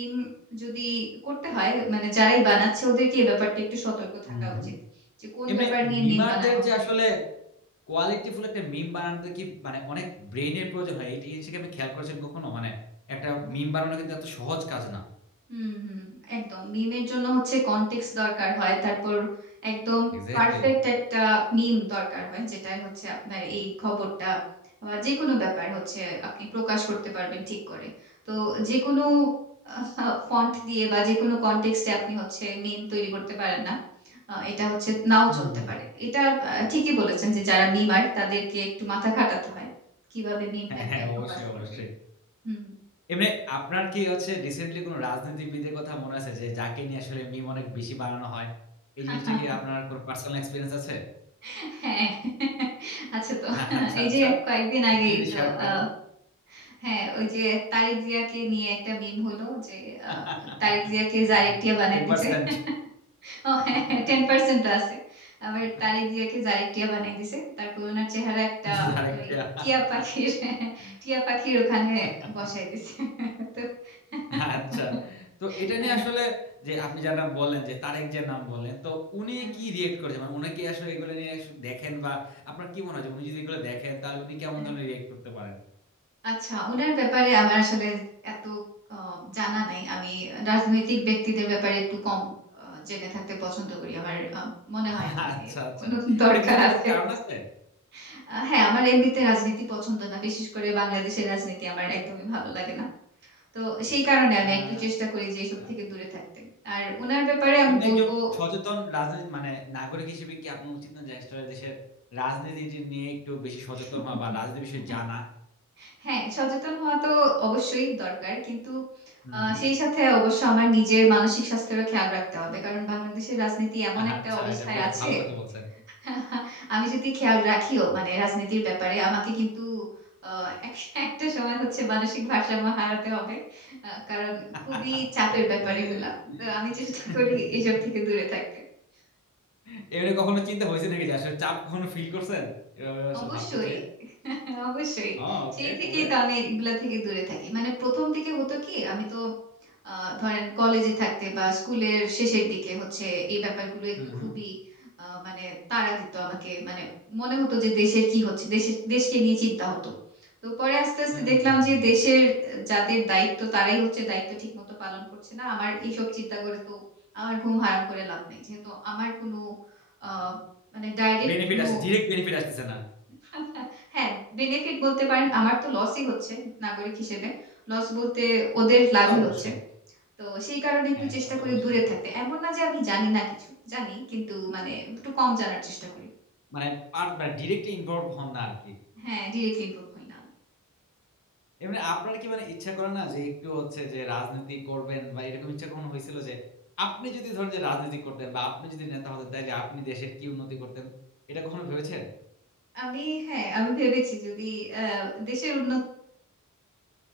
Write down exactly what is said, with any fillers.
ডিম যদি করতে হয় মানে যারাই বানাচ্ছে ওদেরকে এই ব্যাপারটা একটু সতর্ক হুম, থাকা হুম। উচিত। যে কোন এমনি ব্যাপার নিয়ে মিম মিমারদের বানানো যে হয়। আসলে কোয়ালিটি ফুল একটা মিম বানানোতে কি মানে অনেক ব্রেইন এর প্রয়োজন হয়। এই জিনিসটা কি আপনি খেয়াল করেছেন কখনো? মানে একটা মিম বানানো কিন্তু এত সহজ কাজ না। হুম, হুম। একদম। মিমের জন্য হচ্ছে কনটেক্সট দরকার হয়। তারপর একদম এক্সাক্টলি। পারফেক্ট একটা মিম দরকার হয়। যেটায় হচ্ছে আপনার এই খবরটা বা যেকোনো ব্যাপার হচ্ছে আপনি প্রকাশ করতে পারবেন ঠিক করে। তো যেকোনো আহা ফন্ট দিয়ে বা যেকোনো কনটেক্সট এ আপনি হচ্ছে মিম তৈরি করতে পারেন না। আ এটা হচ্ছে নাও হুম, চলতে হুম। পারে। এটা আ ঠিকই বলেছেন যে যারা মিমার তাদেরকে একটু মাথা খাটাতে হয়। কিভাবে হ্যাঁ, মিমটাকে হ্যাঁ। প্রকাশ অবশ্যই, করবে। অবশ্যই। হুম। এমনি আপনার কি হচ্ছে রিসেন্টলি কোন রাজনীতিবিদের কথা মনে আছে যে যাকে নিয়ে আসলে মিম অনেক বেশি বানানো হয়? এই জিনিসটা কি আপনার কোন পার্সোনাল এক্সপেরিয়েন্স আছে? হ্যাঁ, আছে তো। আচ্ছা, এই যে আচ্ছা। কয়েকদিন একটু আগেই যদি তো শেয়ার আ করেন। হ্যাঁ, ওই যে তারেক জিয়াকে নিয়ে একটা মিম হলো যে আ তারেক জিয়াকে জারেক্টিয়া টেন বানাইতে চায়। পারসেন্ট ও হ্যাঁ, হ্যাঁ দশ পার্সেন্ট ও আছে। আবার তারেক জিয়াকে জারেক্টিয়া বানাই দিছে। তারপর উনার চেহারা একটা ওই আরেকটা টিয়া পাখির টিয়া পাখির ওখানে বসায় দিছে। তো আচ্ছা। তো এটা নিয়ে হ্যাঁ। আসলে যে আপনি যার নাম বললেন যে তারেক জিয়ার নাম বললেন। তো উনি হুম। কি রিঅ্যাক্ট করেছেন? মানে উনি কি আসলে এগুলো নিয়ে আস দেখেন বা আপনার কি মনে হয় যে উনি যদি এগুলো দেখেন তাহলে উনি কেমন হ্যাঁ। ধরনের রিঅ্যাক্ট করতে পারেন? আচ্ছা, উনার ব্যাপারে আমার আসলে এত আ জানা নাই। আমি রাজনৈতিক ব্যক্তিদের ব্যাপারে একটু কম আ জেনে থাকতে পছন্দ করি। আমার আ মনে হয় না যে আচ্ছা, আচ্ছা। কোন এটা কি দরকার কোনো আছে। কারণ আছে? আ হ্যাঁ, আমার এমনিতে রাজনীতি পছন্দ না। বিশেষ করে বাংলাদেশের রাজনীতি আমার একদমই ভালো লাগে না। তো সেই কারণে আমি একটু চেষ্টা করি যে এসব আচ্ছা। থেকে দূরে থাকতে। আর উনার ব্যাপারে আমি এমনি বলব একজন সচেতন রাজনীতি মানে নাগরিক হিসেবে কি আপনার উচিত না যে আসলে দেশের রাজনীতি নিয়ে একটু বেশি সচেতন হওয়া বা রাজনীতির বিষয়ে জানা? হ্যাঁ, সচেতন হওয়া তো অবশ্যই দরকার। কিন্তু আ হুম, হুম। সেই সাথে অবশ্য আমার নিজের মানসিক স্বাস্থ্যেরও খেয়াল রাখতে হবে। কারণ বাংলাদেশের রাজনীতি এমন একটা আচ্ছা, এটা অবস্থায় বেশ আছে, ভালো কথা বলছেন। আমি যদি খেয়াল রাখিও মানে রাজনীতির ব্যাপারে আমাকে কিন্তু আ এক একটা সময় হচ্ছে মানসিক ভারসাম্য হারাতে হবে। আ কারণ খুবই চাপের ব্যাপার এগুলা। তো আমি চেষ্টা করি এসব থেকে দূরে থাকতে। এমনি কখনো চিন্তা হয়েছে নাকি যে আসলে চাপ কখনো ফিল করছেন? এভাবে আসলে ভাবতে অবশ্যই, যেয়ে? অবশ্যই। ও ওকে, সেই থেকেই কবে? তো আমি এগুলা থেকে দূরে থাকি। মানে প্রথম দিকে হতো কি আমি তো আ ধরেন কলেজে থাকতে বা স্কুলের শেষের দিকে হচ্ছে এই ব্যাপারগুলো একটু হুম, হুম। খুবই আ মানে তাড়া দিত আমাকে। মানে মনে হতো যে দেশের কি হচ্ছে? দেশের দেশকে নিয়ে চিন্তা হতো। তো পরে আস্তে, আস্তে হুম, হুম, দেখলাম যে হুম। দেশের এ যাদের দায়িত্ব তারাই হচ্ছে দায়িত্ব ঠিকমতো পালন করছে না। আমার এইসব চিন্তা করে তো আমার ঘুম হারাম করে লাভ নেই। যেহেতু আমার কোনো আ মানে ডাইরেক্ট বেনিফিট কোনো আসছে, ডিরেক্ট বেনিফিট আসতেছে না। হ্যাঁ, বেনিফিট বলতে পারেন আমার তো লসই হচ্ছে নাগরিক হিসেবে। লস বলতে ওদের তা তো লাভই হচ্ছে। অবশ্যই। তো সেই কারণে একটু হ্যাঁ, তা চেষ্টা তো করি অবশ্যই। দূরে থাকতে। এমন না যে আমি জানি না কিছু। জানি কিন্তু মানে একটু কম জানার চেষ্টা করি। মানে পার মানে ডিরেক্টলি ইনভলভ হন না আরকি। হ্যাঁ, ডিরেক্টলি ইনভলভ হই না। এমনি আপনার কি মানে ইচ্ছা করে না যে একটু হচ্ছে যে রাজনীতি করবেন বা এরকম ইচ্ছা কখনো হয়েছিল যে আপনি যদি ধরেন যে রাজনীতি করতেন বা আপনি যদি নেতা হতেন তাইলে আপনি দেশের কি উন্নতি করতেন? এটা কখনো ভেবেছেন? আমি হ্যাঁ, আমি ভেবেছি যদি আ দেশের উন্নত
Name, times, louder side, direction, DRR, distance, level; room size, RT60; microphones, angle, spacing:
voice 1, 0.0-4.1 4.4-4.7 5.3-6.5 13.4-13.5 15.5-19.3 19.6-24.4 24.8-27.9 28.3-29.3 29.6-33.8 34.3-39.7 40.1-40.7 41.3-41.8 42.4-42.8 49.1-49.6 51.4-55.8 56.5-60.2 60.6-62.3 63.2-69.3 69.6-74.4 75.5-76.0 79.4-79.7 84.6-84.7 86.2-88.6 88.9-95.5 95.8-96.9 97.9-102.9 103.5-106.2 106.6-108.3 113.8-114.2 114.7-115.0 115.8-118.8 119.3-125.2 126.0-129.9 130.2-136.1 136.4-138.4 143.1-143.8 144.2-145.2 145.6-149.3 149.8-153.9 154.2-154.5 155.0-159.9 160.4-165.0 165.3-166.8 167.1-169.5 170.0-170.4 170.7-171.8 173.3-177.3 177.7-179.5 180.2-183.2 183.7-186.1 189.0-190.2 202.7-205.8, right 1 dB, 50° right, -3 dB, 0.9 m, -26 dB
voice 2, 4.3-4.7 5.5-7.2 7.9-12.7 13.1-15.0 20.1-20.6 35.3-35.7 40.7-41.9 43.1-48.5 49.0-51.0 53.5-54.3 55.1-55.8 60.1-60.6 61.2-61.3 61.9-62.6 68.6-69.7 70.8-71.0 74.3-76.3 76.6-85.6 94.9-95.9 96.3-97.4 104.4-104.8 105.6-105.8 107.7-108.1 108.4-111.8 112.1-115.3 119.2-119.7 123.9-125.7 134.7-135.0 135.7-137.4 139.7-142.5 142.8-143.8 145.2-146.1 154.0-154.3 161.1-161.7 171.2-172.8 179.0-179.3 181.0-181.6 186.5-188.7 191.6-196.4 196.8-200.9 201.3-202.1, left 2 dB, 65° left, 3 dB, 0.5 m, -31 dB
3.0 x 2.2 x 2.5 m, 0.73 s
head